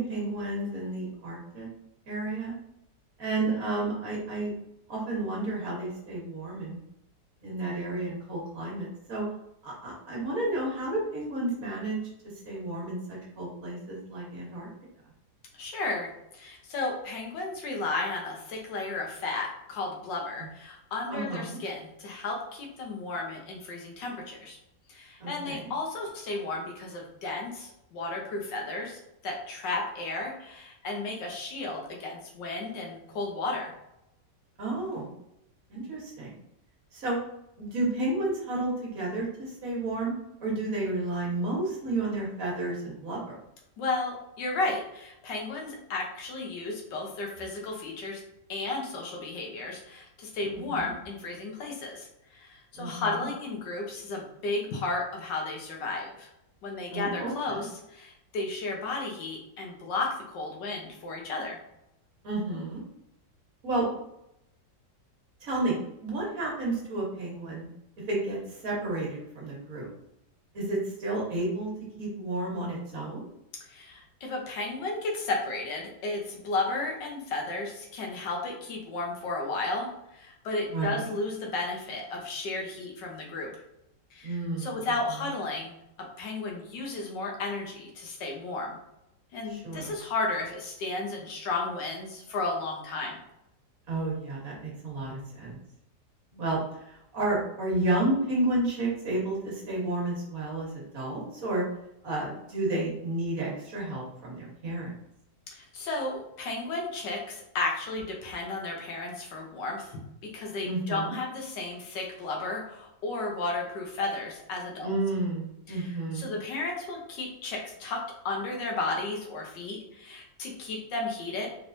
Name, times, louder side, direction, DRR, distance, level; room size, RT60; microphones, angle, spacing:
voice 1, 0.0-1.7 2.1-2.6 3.2-4.5 4.9-6.8 7.4-9.2 9.6-12.0 12.4-14.7 21.1-21.6 25.2-25.7 34.6-35.1 35.7-36.4 36.9-37.2 37.6-40.1 40.4-43.3 50.5-50.9 52.7-53.1 56.9-57.6 62.2-62.8 63.6-63.9 65.4-67.7 68.1-69.9 70.5-71.7 72.0-73.3 80.7-81.1 84.2-84.7 89.5-89.9 93.9-95.6 96.3-96.6 96.9-101.6 102.0-104.9 110.6-111.1 114.8-116.3, right 2 dB, 55° right, -4 dB, 1.6 m, -31 dB
voice 2, 15.6-24.6 24.9-33.7 43.8-48.2 48.5-56.3 56.6-61.6 73.7-83.5 84.1-85.8 86.2-88.8 89.3-93.2 105.5-109.9 110.2-114.9 115.7-121.5, left 3 dB, 85° left, 0 dB, 1.6 m, -33 dB
4.0 x 3.4 x 2.6 m, 0.81 s
omnidirectional pair, 1.9 m